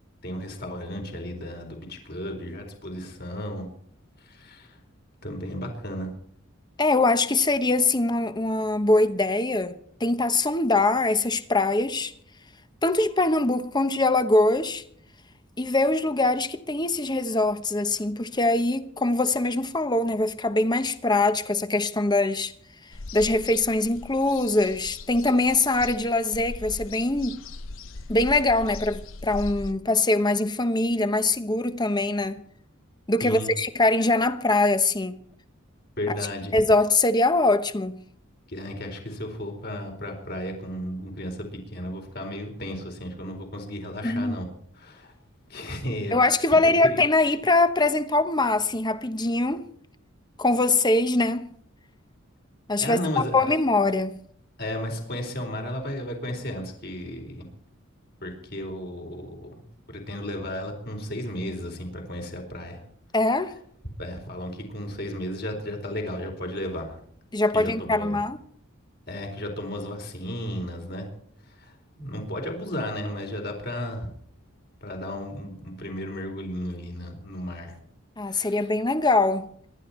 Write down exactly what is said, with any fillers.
Tem um restaurante ali da, do Beach Club já à disposição. Também é bacana. É, eu acho que seria assim uma, uma boa ideia tentar sondar essas praias, tanto de Pernambuco quanto de Alagoas, e ver os lugares que tem esses resorts assim, porque aí, como você mesmo falou, né, vai ficar bem mais prático essa questão das das refeições inclusas. Tem também essa área de lazer que vai ser bem bem legal, né, para para um passeio mais em família, mais seguro também, né, do que vocês Sim, ficarem já na praia assim. Acho que verdade. resort seria ótimo. Que, né, que acho que se eu for pra, pra praia com, com criança pequena, eu vou ficar meio tenso, assim, acho que eu não vou conseguir relaxar, não. Eu acho que Que, valeria a que, pena ir para apresentar o mar, assim, rapidinho, com vocês, né? Acho que ah, vai ser não, mas, uma boa memória. é, mas conhecer o mar ela vai, vai conhecer antes, que, porque eu pretendo levar ela com seis meses, assim, pra conhecer a praia. É? É, falam que com seis meses já, já tá legal, já pode levar. Já Que pode já entrar no tomou, mar? é, que já tomou as vacinas, né? Não pode abusar, né? Mas já dá pra, pra dar um, um primeiro mergulhinho ali na- no mar. Ah, seria bem legal.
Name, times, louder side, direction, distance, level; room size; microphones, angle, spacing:
voice 1, 0.2-3.7 4.2-4.8 5.2-6.1 33.2-33.5 36.0-36.5 38.5-44.5 44.8-45.1 45.5-46.2 46.6-47.0 52.8-53.5 54.6-57.5 58.2-62.8 64.0-67.0 67.5-68.2 69.1-71.1 71.5-74.1 74.8-77.8 78.2-78.7, left 1 dB, 50° left, 4.4 m, -34 dB
voice 2, 6.8-12.1 12.8-14.8 15.6-22.5 23.1-27.4 28.1-32.4 33.1-35.2 36.1-36.2 36.5-38.0 44.0-44.4 46.1-49.7 50.4-51.5 52.7-53.0 53.3-54.1 63.1-63.5 67.3-68.4 78.2-79.5, left 2 dB, 20° left, 1.0 m, -23 dB
sound 1, 22.9-29.7, left 3 dB, 75° left, 0.9 m, -39 dB
26.0 x 12.0 x 4.4 m
head